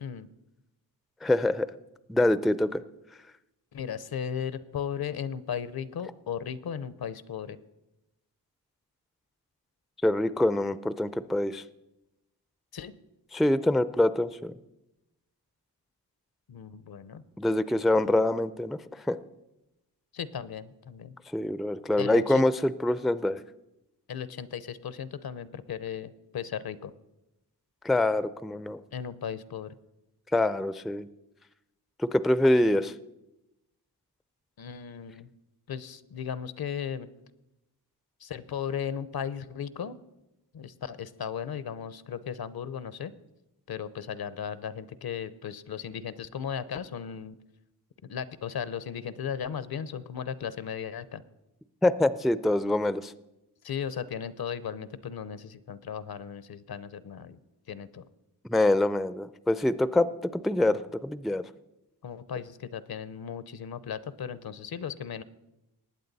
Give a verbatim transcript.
Mm. Dale, te toca. Mira, ser pobre en un país rico o rico en un país pobre. Ser rico, no me importa en qué país. ¿Sí? Sí, tener plata, sí. Mm, bueno. Desde que sea honradamente, ¿no? Sí, también, también. Sí, brother, claro. El, Ahí, ¿cómo och- es el porcentaje? el ochenta y seis por ciento también prefiere pues, ser rico Claro, cómo no. en un país pobre. Claro, sí. ¿Tú qué preferirías? Mm, pues digamos que ser pobre en un país rico está, está bueno, digamos, creo que es Hamburgo, no sé, pero pues allá la, la gente que, pues los indigentes como de acá son, la, o sea, los indigentes de allá más bien son como la clase media de acá. Sí, todos gomelos. Sí, o sea, tienen todo, igualmente pues no necesitan trabajar, no necesitan hacer nada, y tienen todo. Melo, melo. Pues sí, toca, toca pillar, toca pillar. Como países que ya tienen muchísima plata, pero entonces sí, los que menos.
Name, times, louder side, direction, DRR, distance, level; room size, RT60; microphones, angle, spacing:
voice 1, 1.2-1.7 2.1-2.8 10.0-11.6 13.3-14.5 17.4-19.2 21.3-23.4 27.8-28.8 30.3-31.1 32.0-32.9 51.8-53.1 58.5-61.5, left 1 dB, ahead, 15 dB, 0.4 m, -25 dB
voice 2, 3.7-7.6 12.7-12.9 16.5-17.2 20.1-21.1 22.0-22.5 24.1-26.9 28.9-29.7 34.6-35.3 35.7-37.1 38.2-40.0 40.5-43.1 43.7-47.4 48.0-51.2 53.6-57.4 57.7-58.0 62.0-65.2, left 8 dB, 65° left, 16 dB, 0.7 m, -36 dB
20.0 x 8.5 x 4.1 m, 0.94 s
cardioid pair, 65°, 40 cm